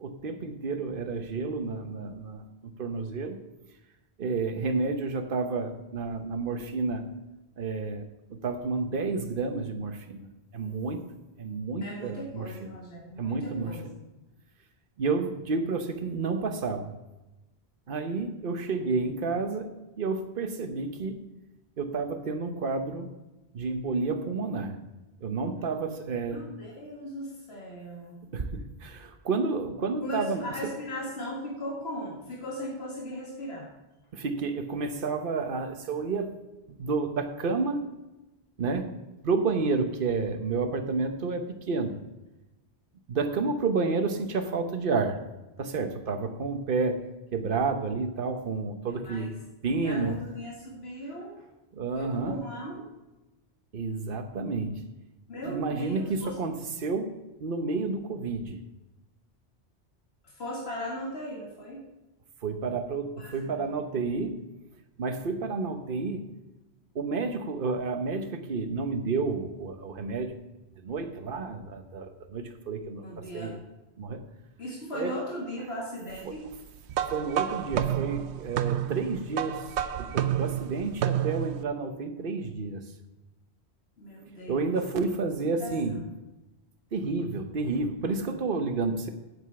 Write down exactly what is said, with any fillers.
o tempo inteiro era gelo na, na, na, no tornozelo. É, remédio, eu já estava na, na morfina, é, eu estava tomando dez gramas de morfina. É muita, é muita é muito morfina. Coisa, é muita morfina. E eu digo para você que não passava. Aí eu cheguei em casa e eu percebi que eu estava tendo um quadro de embolia pulmonar. Eu não estava... É... Meu Deus do céu! quando quando tava... A respiração ficou como? Ficou sem conseguir respirar? Fiquei, eu começava a... Se eu ia do, da cama, né, pro banheiro, que é... Meu apartamento é pequeno. Da cama pro banheiro eu sentia falta de ar. Tá certo, eu tava com o pé quebrado ali e tal, com todo aquele pino. A ventoinha subiu, uhum. Exatamente. Meu Imagina Deus. que isso aconteceu no meio do Covid. Fosse parar na U T I, não foi? Foi parar, pro, foi parar na U T I, mas fui parar na U T I, o médico, a médica que não me deu o, o remédio de noite lá, da, da noite que eu falei que eu não passei, morrer. Isso foi é, outro dia do acidente? Foi, foi outro dia, foi é, três dias depois do acidente até eu entrar na U T I, três dias. Meu Deus. Eu ainda fui fazer assim, terrível, terrível. Por isso que eu tô ligando pra você.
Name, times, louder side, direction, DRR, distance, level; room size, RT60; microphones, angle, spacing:
voice 1, 0.0-3.4 4.2-7.1 7.6-10.3 10.5-11.0 11.4-12.7 13.2-13.8 15.0-16.9 17.9-21.3 21.8-23.1 23.5-24.8 25.2-26.4 28.3-30.5 34.1-36.3 36.7-37.8 38.6-38.9 39.2-42.0 43.1-45.2 45.6-47.0 47.3-49.3 49.6-50.2 51.7-52.4 53.7-54.8 55.4-57.1 57.4-58.6 62.4-64.4 65.0-66.3 66.9-70.3 70.8-73.6 74.0-74.2 74.9-75.2 76.2-76.3 77.1-82.8 84.5-86.0 86.9-89.1, right 4 dB, 55° right, 7 dB, 1.2 m, -30 dB
voice 2, 11.8-13.9 26.3-28.2 30.0-33.7 48.9-49.3 49.8-51.5 51.9-52.8 55.3-56.4 60.2-61.8 63.2-63.4 73.0-73.5 74.6-76.5 84.0-84.7 85.6-86.1, equal, 70° left, -3 dB, 2.3 m, -38 dB
sound 1, 76.9-81.6, right 10 dB, 80° right, 0.9 m, -30 dB
8.2 x 8.0 x 6.9 m, 1.0 s
omnidirectional pair, 1.1 m